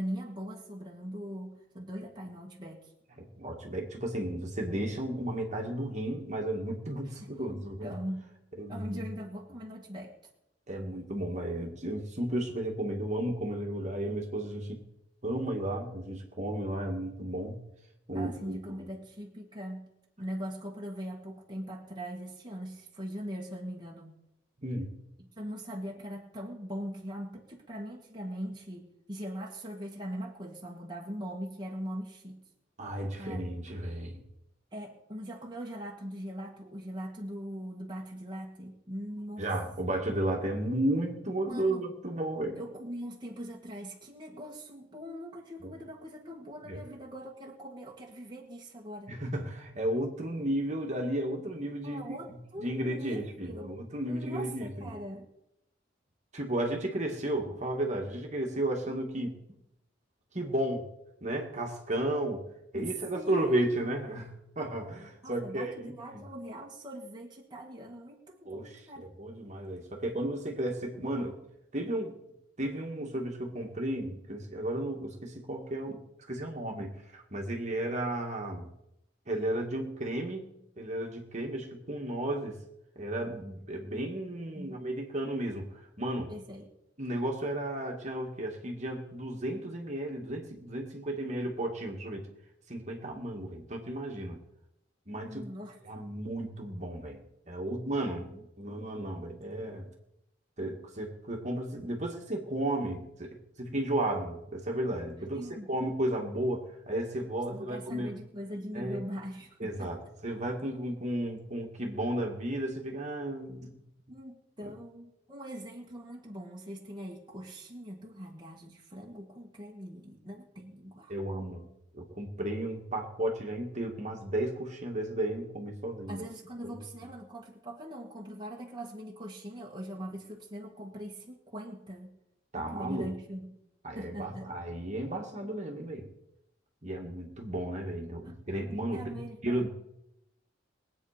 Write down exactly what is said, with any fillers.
Graninha boa sobrando. Tô doida pra ir no Outback. O Outback, tipo assim, você deixa uma metade do rim, mas é muito gostoso. Então, é um dia eu ainda vou comer no Outback. É muito bom, mas eu super, super recomendo. Eu amo comer naquele lugar. E a minha esposa, a gente ama ir lá, a gente come lá, é muito bom. Fala assim de comida típica, um negócio que eu provei há pouco tempo atrás, esse ano, foi janeiro, se eu não me engano. Hum. Eu não sabia que era tão bom, que tipo, pra mim antigamente, gelato e sorvete era a mesma coisa, só mudava o nome, que era um nome chique. Ah, é diferente, velho. É, um já comeu o gelato do gelato, o gelato do, do bate de latte? Nossa. Já, o bate de latte é muito gostoso, muito bom, velho. Eu comi uns tempos atrás, que negócio bom, nunca tinha comido uma coisa tão boa na minha vida, agora eu quero comer, eu quero viver disso agora. É outro nível, ali é outro nível de, É outro de ingrediente, filho, é nível. outro nível de Nossa, ingrediente. cara. Tipo, a gente cresceu, fala a verdade, a gente cresceu achando que, que bom, né? Cascão, isso era sorvete, Sim. né? Só Nossa, que bate de aí, latte é um real sorvete italiano, muito bom, oxe, é cara. bom demais, velho. Só que aí quando você cresce, mano, teve um, teve um sorvete que eu comprei, que eu esque- agora eu, não- eu esqueci qual que é o, esqueci o nome, mas ele era, ele era de um creme, ele era de creme, acho que com nozes, era é bem americano mesmo. Mano, Esse aí. o negócio era, tinha o quê? Acho que tinha duzentos mililitros, duzentos, duzentos e cinquenta mililitros o potinho de sorvete, cinquenta mango, velho. Então tu imagina. Mas, tipo, Nossa. é muito bom, velho. É o, mano, não, não, não, velho. É, você, você compra, depois que você come, você, você fica enjoado. Essa é a verdade. Depois que você Sim. come coisa boa, aí você Você volta, você não vai quer saber de comer. coisa de nível É, baixo. exato. Você vai com, com, com, com o que bom da vida, você fica. Ah, Então, um exemplo muito bom. Vocês têm aí coxinha do ragazzo de frango com creme li. Não tem igual. eu amo. Eu comprei um pacote já inteiro, com umas dez coxinhas desse daí, eu comi sozinho, Às velho. vezes, quando eu vou pro cinema, eu não compro pipoca, não. Eu compro várias daquelas mini coxinhas. Hoje, uma vez fui pro cinema, eu comprei cinquenta pra Tá comer maluco. durante o. Aí é embaçado, aí é embaçado mesmo, hein, velho? E é muito bom, né, velho? Então, cre- É mano, a eu melhor. prefiro.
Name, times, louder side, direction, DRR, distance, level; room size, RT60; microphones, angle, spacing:
voice 1, 0.0-2.9 7.1-8.4 8.7-10.2 18.1-24.2 25.2-32.4 33.2-33.5 34.7-39.5 41.5-41.9 42.6-49.1 51.8-53.8 54.1-55.3 62.7-63.7 65.2-69.1 84.5-84.9 86.3-86.7 95.3-95.8 98.3-98.4 105.3-105.7 107.5-109.9 114.1-121.1 126.1-132.2 132.5-133.6 133.9-134.5 138.2-138.3 138.9-139.7, equal, 25° right, -1 dB, 2.1 m, -41 dB
voice 2, 3.2-7.9 8.6-9.0 10.7-14.8 15.2-17.6 18.1-18.9 24.6-24.9 32.8-34.2 39.4-42.6 45.6-45.8 46.6-46.8 49.1-52.0 52.6-55.0 56.3-59.4 60.3-60.9 61.2-62.4 62.7-66.2 68.5-68.7 69.0-71.4 71.7-72.2 72.6-76.0 76.3-78.7 79.3-80.5 80.8-82.6 83.0-86.3 87.0-92.3 92.7-94.4 95.1-95.4 95.8-98.3 98.6-99.9 100.6-108.2 108.7-109.0 109.6-113.7 114.6-114.7 121.1-121.6 121.9-126.2 126.6-126.8 132.5-133.1 133.8-136.1 136.8-139.2 139.4-139.7, right 1 dB, 40° right, 1 dB, 2.2 m, -33 dB
22.0 x 8.8 x 5.2 m, 0.82 s
head